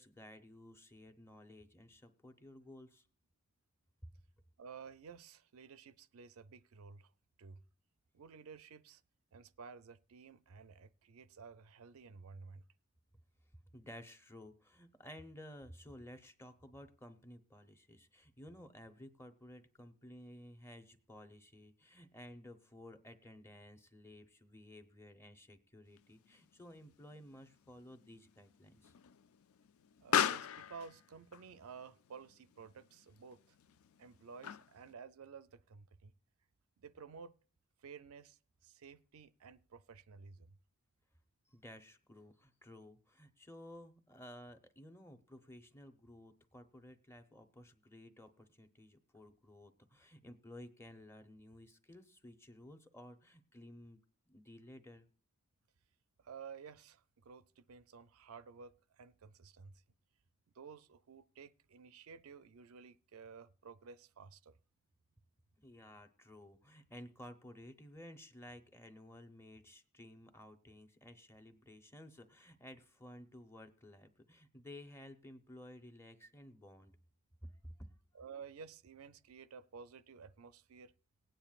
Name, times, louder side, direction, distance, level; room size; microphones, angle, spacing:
voice 1, 0.0-3.1 4.0-4.1 13.5-28.9 41.5-54.0 54.3-55.1 65.6-76.9 77.4-77.9, left 1 dB, 10° left, 0.7 m, -55 dB
voice 2, 4.6-7.1 7.4-7.6 8.1-9.0 9.3-12.6 30.0-33.4 34.0-36.1 36.8-37.3 37.8-40.6 56.2-59.7 60.5-64.5 78.1-80.9, right 5 dB, 90° right, 0.5 m, -53 dB
Explosion, 25.9-34.9, left 9 dB, 85° left, 0.4 m, -41 dB
19.0 x 9.0 x 2.4 m
head